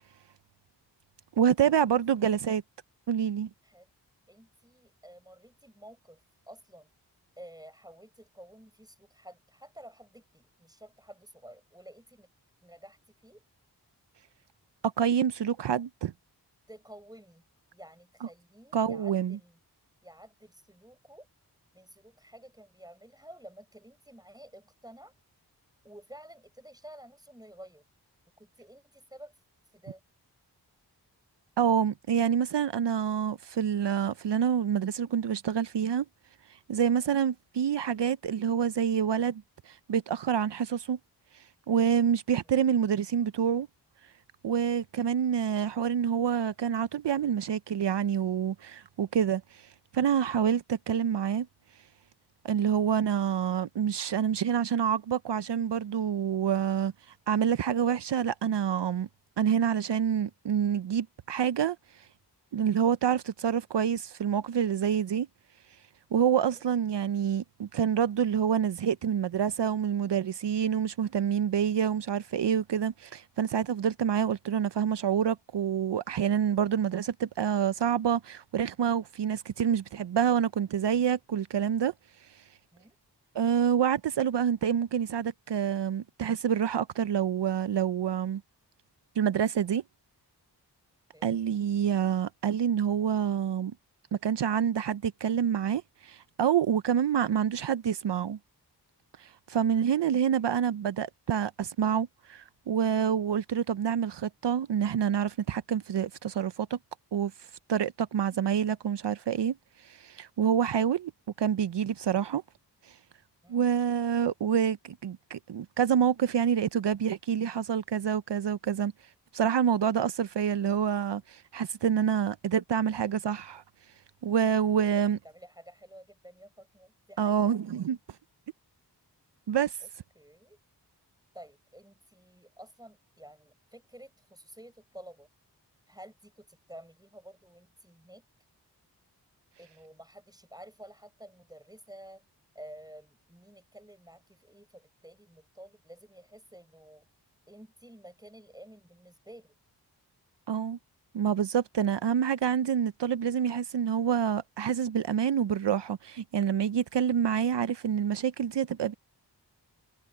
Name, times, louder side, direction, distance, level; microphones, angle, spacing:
voice 1, 1.4-2.6 3.1-3.5 15.0-16.1 18.7-19.4 31.6-36.1 36.5-41.0 41.3-43.7 44.4-51.5 52.4-56.9 57.3-59.1 59.4-62.1 62.5-65.3 66.1-81.9 82.3-82.4 83.4-88.4 89.2-89.8 91.2-93.7 94.2-98.4 99.2-106.8 107.1-111.1 111.4-112.4 112.8-113.0 113.5-118.9 119.3-123.6 124.2-125.2 127.2-128.0 129.5-129.8 150.5-150.8 151.1-158.9, right 8 dB, 80° right, 0.6 m, -27 dB
voice 2, 4.3-6.2 6.5-6.9 7.4-12.3 12.6-13.4 16.7-17.4 17.7-19.6 20.0-21.3 21.7-25.1 25.8-27.8 28.4-29.3 29.7-30.0 66.4-66.6 82.7-83.0 91.1-91.4 100.1-100.2 113.4-113.7 124.8-127.6 129.8-129.9 130.2-130.6 131.3-135.3 135.9-138.2 139.6-142.2 142.5-147.1 147.5-149.5, right 1 dB, 10° right, 5.3 m, -51 dB
wide cardioid pair, 60°, 41 cm